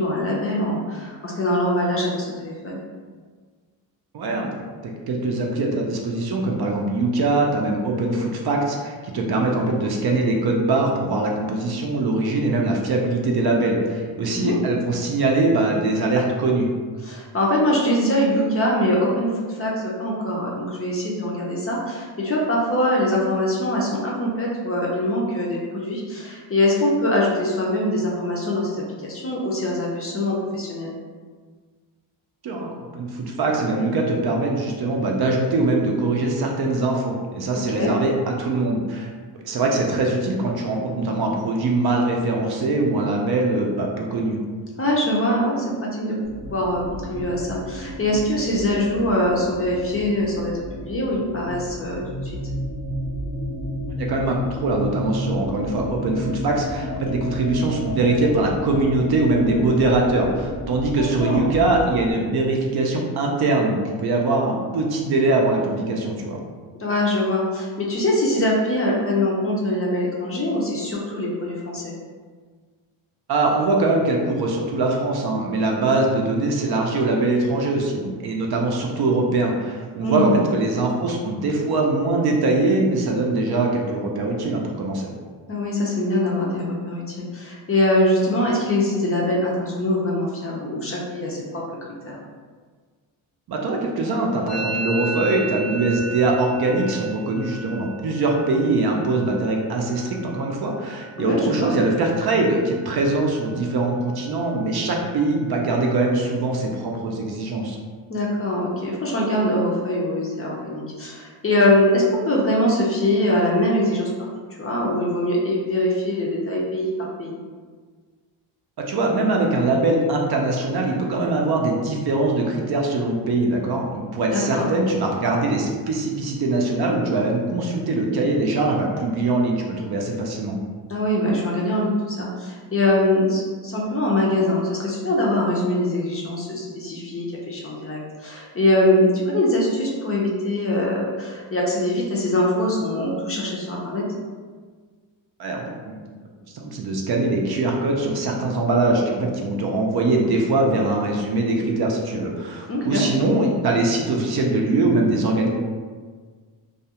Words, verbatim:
Ouais, la même, hein, parce que dans l'emballage avec son téléphone. Ouais, hein, tu as quelques applis à ta disposition, comme par exemple Yuka, tu as même Open Food Facts qui te permettent en fait de scanner des codes barres pour voir la composition, l'origine et même la fiabilité des labels. Aussi, Mmh. elles vont signaler bah, des alertes connues. Bah, en fait, moi, j'utilise déjà Yuka, mais Open Food Facts, pas encore, donc je vais essayer de regarder ça. Mais tu vois, parfois, les informations, elles sont incomplètes ou heu, il manque, heu, des produits et est-ce qu'on peut ajouter soi-même des informations dans ces applications ou c'est réservé seulement aux professionnels? Sûr, hein, Open Food Facts et même Yuka te permettent justement bah, d'ajouter ou même de corriger certaines infos. Et ça, c'est OK. réservé à tout le monde. C'est vrai que c'est très utile quand tu rencontres notamment un produit mal référencé ou un label euh, bah, peu connu. Ah, je vois, ouais, c'est pratique de pouvoir, heu, contribuer à ça et est-ce que ces ajouts, heu, sont vérifiés, sans être publiés ou ils paraissent, heu, tout de suite? Il y a quand même un contrôle, hein, notamment sur, encore une fois, Open Food Facts. En fait, les contributions sont vérifiées par la communauté ou même des modérateurs. Tandis que sur D'accord. Yuka, il y a une vérification interne. Donc, il peut y avoir un petit délai avant la publication, tu vois. Ouais, je vois. Mais tu sais si ces applis, elles prennent en compte les labels étrangers ou c'est surtout les produits français? Ah, on voit quand même qu'elle couvre surtout la France, hein, mais la base de données s'élargit aux labels étrangers aussi, et notamment surtout européens. On voit en Mmh. fait que les infos sont des fois moins détaillées, mais ça donne déjà quelques repères utiles, hein, pour commencer. Ah oui, ça, c'est bien d'avoir des repères utiles et heu, justement, est-ce qu'il existe des labels internationaux vraiment fiables ou chaque pays a ses propres critères? Bah, tu en as quelques-uns, tu as par exemple l'Eurofeuille, tu as l'U S D A Organic, qui sont reconnus justement dans plusieurs pays et imposent bah, des règles assez strictes, encore une fois. Et Ouais, autre je chose, vois. il y a le Fairtrade qui est présent sur différents continents, mais chaque pays va garder quand même souvent ses propres exigences. D'accord, OK. Faut que je regarde Eurofeuille ou U S D A organique et hem, est-ce qu'on peut vraiment se fier à la même exigence partout, tu vois? Ou il vaut mieux et vérifier les détails pays par pays? Bah, tu vois, même avec un label international, il peut quand même avoir des différences de critères selon le pays, d'accord? Donc pour être D'accord. certaine, tu vas regarder les spécificités nationales ou tu vas même consulter le cahier des charges bah, publié en ligne, tu peux le trouver assez facilement. Ah oui, bah, je vais regarder en ligne tout ça et hem, s simplement en magasin, ce serait super d'avoir un résumé des exigences, spécifiques affichées en direct et hem, tu connais des astuces pour éviter, heu et accéder vite à ces infos sans tout chercher sur internet? Ouais, en fait, une méthode la plus simple, c'est de scanner les Q R codes sur certains emballages qui, en fait, qui vont te renvoyer des fois vers un résumé des critères si tu veux. Ou OK. sinon, tu as les sites officiels de l'U E ou même des organismes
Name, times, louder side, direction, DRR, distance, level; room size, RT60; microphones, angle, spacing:
voice 1, 0.0-2.8 14.3-14.5 17.0-30.9 37.5-37.9 44.8-46.2 46.5-46.8 47.1-52.4 61.0-61.5 66.8-71.9 80.0-80.4 85.5-91.6 92.0-92.2 101.2-101.7 108.1-114.1 114.6-116.9 117.2-117.4 124.3-124.7 130.9-144.0 152.7-153.1, left 1 dB, 30° left, -3 dB, 0.5 m, -23 dB
voice 2, 4.1-16.7 32.4-39.1 39.4-44.4 54.0-66.4 73.3-85.1 93.5-107.8 118.9-130.6 145.4-145.9 146.5-155.5, right 2 dB, 50° right, 0 dB, 0.5 m, -22 dB
sound 1, 46.2-62.1, left 1 dB, 85° left, 1.0 m, -32 dB
Musical instrument, 94.5-102.1 102.4-103.0 103.2-103.8 104.1-106.1, right 2 dB, 65° left, 0.7 m, -36 dB
2.3 x 2.3 x 2.8 m, 1.5 s
cardioid pair, 85°, 49 cm